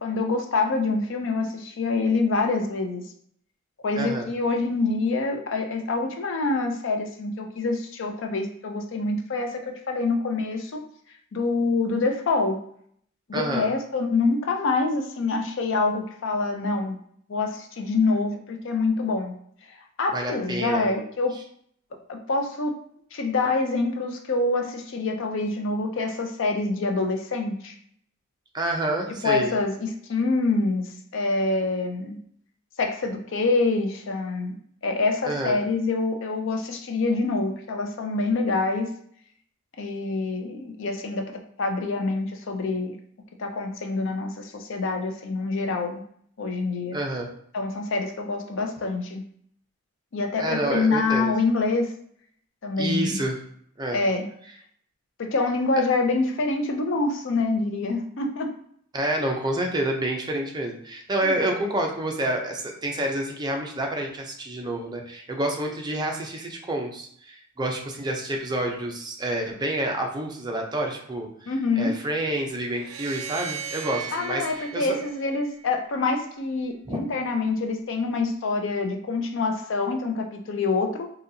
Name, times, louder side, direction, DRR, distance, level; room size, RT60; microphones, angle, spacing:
voice 1, 0.0-3.0 3.8-10.8 11.3-12.6 13.3-17.0 17.3-19.3 20.0-21.4 22.1-22.8 23.1-27.7 29.2-30.8 31.1-32.2 32.8-34.5 34.8-38.9 39.8-41.3 41.6-42.9 43.4-46.0 46.4-47.0 47.5-49.2 50.1-51.9 52.6-53.2 53.9-54.2 55.2-58.5 61.2-61.3 71.5-72.0 74.1-81.1, left 3 dB, 65° left, 4 dB, 0.5 m, -26 dB
voice 2, 4.0-4.3 13.3-13.7 20.1-21.0 28.5-29.6 35.3-35.6 46.9-47.3 50.4-51.3 52.8-53.4 53.8-54.0 58.9-75.0 76.9-77.0, right 1 dB, 20° right, 1 dB, 0.5 m, -28 dB
sound 1, 72.7-76.0, right 7 dB, 85° right, 0.4 m, -37 dB
4.0 x 2.7 x 2.7 m, 0.64 s
head